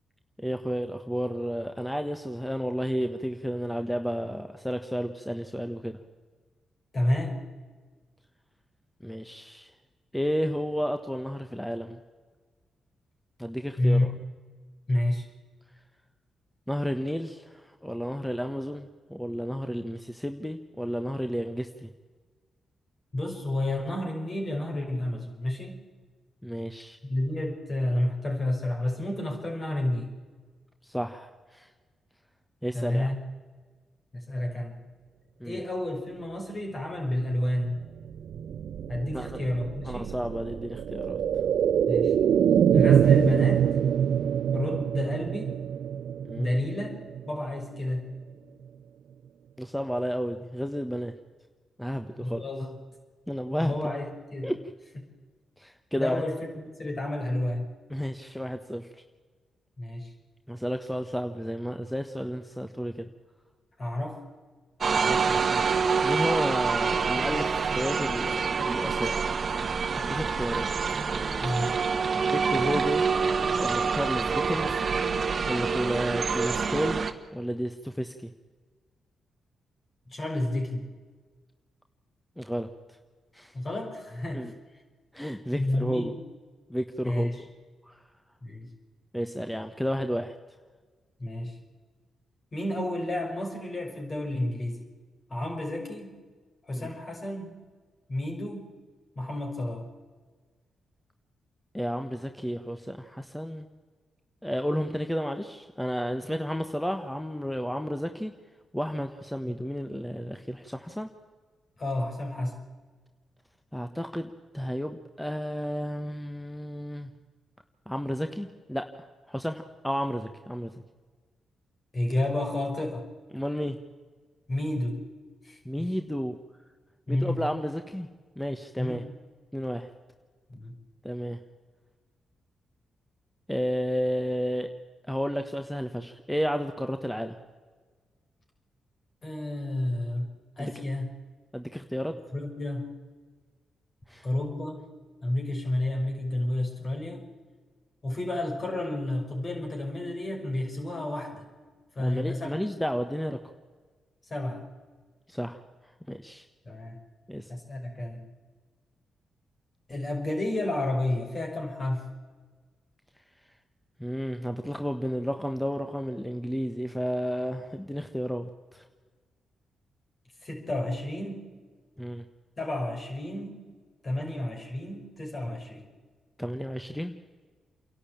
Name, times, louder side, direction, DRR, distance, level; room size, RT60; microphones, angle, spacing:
voice 1, 0.4-6.0 9.0-9.7 10.1-12.0 13.4-14.1 16.7-21.9 26.4-27.0 30.8-31.7 32.6-33.1 35.4-35.6 39.1-39.4 39.8-41.2 46.2-46.5 49.6-51.1 51.8-52.4 53.3-53.7 54.4-54.6 55.6-56.2 57.9-58.9 60.5-63.1 65.0-65.6 66.0-69.1 70.0-70.7 72.3-73.0 73.6-74.7 75.5-77.0 77.3-78.3 82.4-82.7 83.3-83.5 84.3-84.5 85.1-86.2 86.7-87.3 87.9-88.0 89.1-90.3 96.8-96.9 101.7-103.7 104.4-108.3 108.7-111.1 113.7-117.1 117.9-118.9 119.3-120.7 123.3-123.8 125.6-126.4 127.1-128.1 128.4-129.0 129.5-129.9 131.0-131.4 133.5-134.7 135.1-137.4 140.6-140.7 141.5-142.1 144.1-144.3 152.0-153.4 155.3-155.6 156.1-156.4 157.3-157.5 164.0-168.8 172.0-172.2 176.4-177.1, equal, 5° left, 6 dB, 1.3 m, -32 dB
voice 2, 6.9-7.4 13.8-14.1 14.9-15.3 23.1-25.8 27.0-30.1 32.7-33.2 34.1-34.8 35.4-37.8 38.9-40.1 41.9-42.1 42.7-43.7 44.5-45.6 46.4-47.0 47.2-48.1 52.2-52.8 53.6-54.5 56.0-56.5 56.8-57.7 59.8-60.1 63.8-64.2 71.4-71.8 80.1-80.8 83.5-84.5 85.6-86.2 87.0-87.4 88.4-88.7 91.2-91.6 92.5-94.9 95.3-96.2 96.7-97.6 98.1-98.7 99.2-99.9 109.4-109.5 111.8-112.6 121.9-123.1 124.5-125.0 125.4-125.9 127.1-127.5 128.8-129.0 130.5-130.8 139.2-140.3 140.6-141.1 142.3-142.9 144.2-144.8 145.2-147.2 148.0-151.4 151.9-152.6 154.3-154.6 156.6-157.0 157.5-158.3 159.9-162.0 170.4-171.5 172.6-173.5 174.0-175.8, left 1 dB, 45° left, 2 dB, 5.8 m, -30 dB
sound 1, 38.0-47.8 48.1-48.2, right 8 dB, 70° right, 0.5 m, -25 dB
sound 2, 64.8-77.1, right 5 dB, 55° right, 1.2 m, -26 dB
28.0 x 11.5 x 8.9 m, 1.4 s
hypercardioid pair, 45°, 0 cm